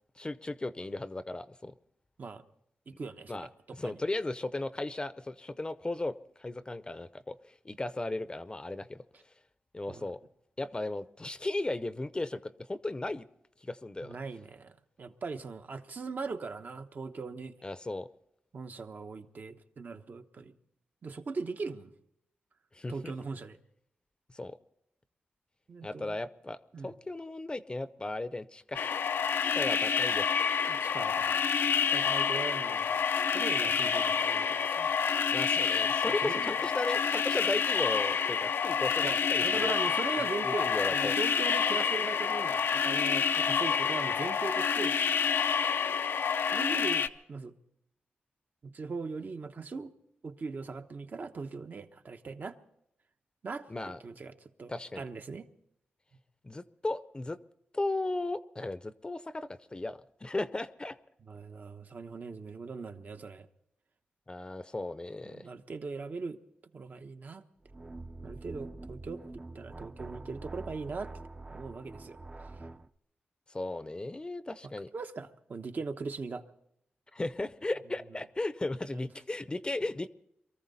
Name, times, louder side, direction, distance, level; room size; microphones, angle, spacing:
voice 1, 0.2-1.7 3.3-9.0 9.7-10.2 10.6-13.3 13.6-14.2 17.6-18.1 22.7-23.1 24.3-24.6 25.8-30.3 35.3-39.8 40.2-41.2 53.7-54.0 54.7-55.1 56.4-57.4 57.7-61.0 64.3-65.5 73.5-74.9 77.1-80.1, left 2 dB, 25° left, 0.6 m, -36 dB
voice 2, 2.9-3.4 3.7-4.0 9.9-10.0 14.0-17.5 18.5-20.5 21.0-21.9 22.9-23.6 25.7-26.2 26.7-26.9 30.7-31.4 31.8-33.0 33.3-34.9 36.2-36.5 39.0-45.0 46.5-47.5 48.6-49.9 50.2-52.6 53.4-53.7 54.0-55.5 61.3-63.5 65.2-66.4 66.7-67.4 68.2-71.1 71.5-72.2 72.4-72.7 74.9-76.4 78.9-79.1, right 4 dB, 55° right, 1.0 m, -40 dB
sound 1, 28.7-47.1, left 6 dB, 80° left, 0.6 m, -28 dB
sound 2, 67.6-72.9, right 2 dB, 25° right, 0.6 m, -45 dB
23.5 x 14.0 x 4.1 m
cardioid pair, 65°, 4 cm